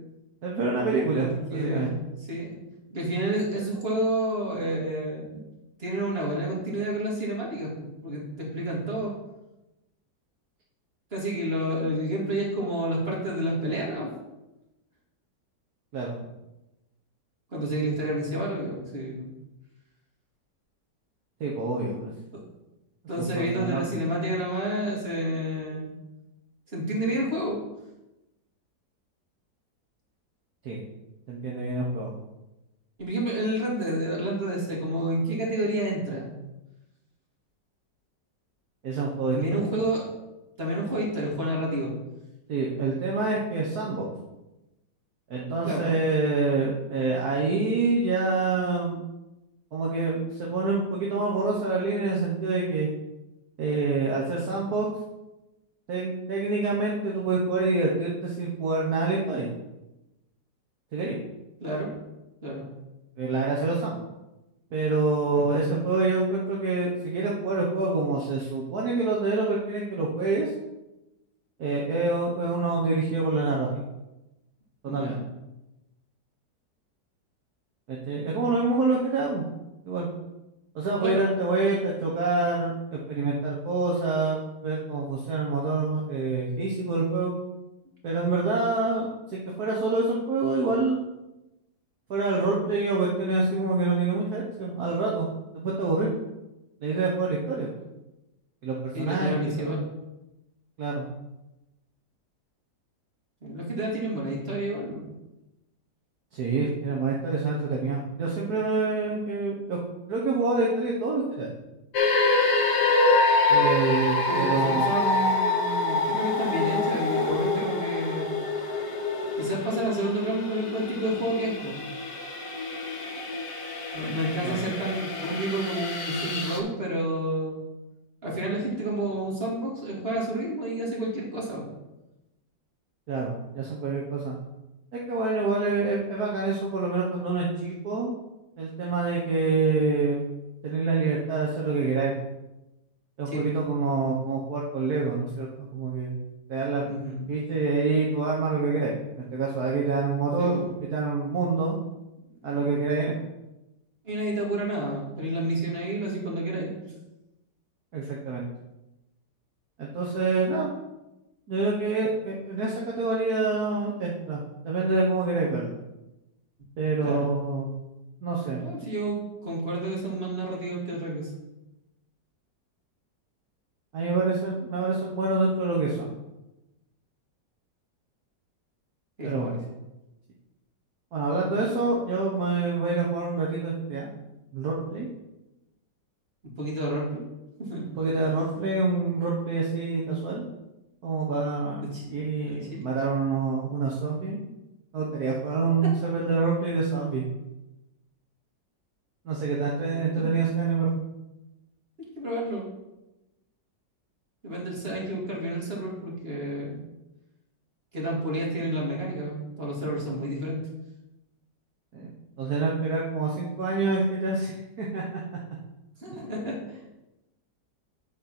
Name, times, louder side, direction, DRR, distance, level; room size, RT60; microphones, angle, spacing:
voice 1, 0.4-1.9 15.9-16.2 21.4-22.1 23.2-24.0 30.6-30.8 31.3-32.1 38.8-39.6 42.5-44.1 45.3-49.0 49.7-52.9 53.6-54.9 55.9-59.5 60.9-61.2 63.2-64.0 64.7-70.5 71.6-73.8 74.8-75.2 77.9-79.4 79.9-80.1 80.7-87.3 88.0-91.0 92.1-96.1 96.8-97.7 98.6-99.8 100.8-101.0 106.3-109.8 110.1-111.5 113.5-114.9 124.4-124.6 133.1-134.4 134.9-138.1 138.6-140.2 140.6-142.1 143.2-146.2 146.5-146.8 147.3-148.9 149.3-151.8 152.4-153.2 157.9-158.4 159.8-160.7 161.5-165.8 166.8-167.7 168.2-168.6 173.9-176.1 179.2-179.5 181.1-184.1 184.5-185.1 187.9-190.4 191.0-191.8 192.1-194.4 194.9-197.2 199.2-201.0 211.9-212.1 212.4-215.2 216.1-216.2, right 3 dB, 60° right, -3 dB, 1.6 m, -27 dB
voice 2, 1.2-1.9 2.3-2.5 2.9-5.4 5.8-9.1 11.1-14.1 17.5-19.3 22.3-22.4 23.1-25.9 26.7-27.6 33.0-36.3 39.3-40.1 40.6-41.9 45.6-45.9 61.6-61.9 62.4-62.6 65.3-65.6 74.9-75.2 81.0-81.3 98.9-99.8 103.4-105.0 114.3-118.4 119.4-121.8 123.9-127.6 128.2-131.7 143.3-143.5 146.8-147.2 150.4-150.7 154.0-156.7 167.0-167.3 168.5-171.3 179.2-179.6 186.6-187.3 187.6-187.8 191.8-192.2 192.7-192.8 195.8-195.9 199.9-200.3 202.2-202.7 204.4-206.8 207.9-210.6 216.0-216.6, right 1 dB, 35° right, -3 dB, 2.7 m, -30 dB
sound 1, 111.9-126.6, left 3 dB, 70° left, 2.0 m, -26 dB
10.0 x 4.4 x 5.8 m, 0.97 s
omnidirectional pair, 1.9 m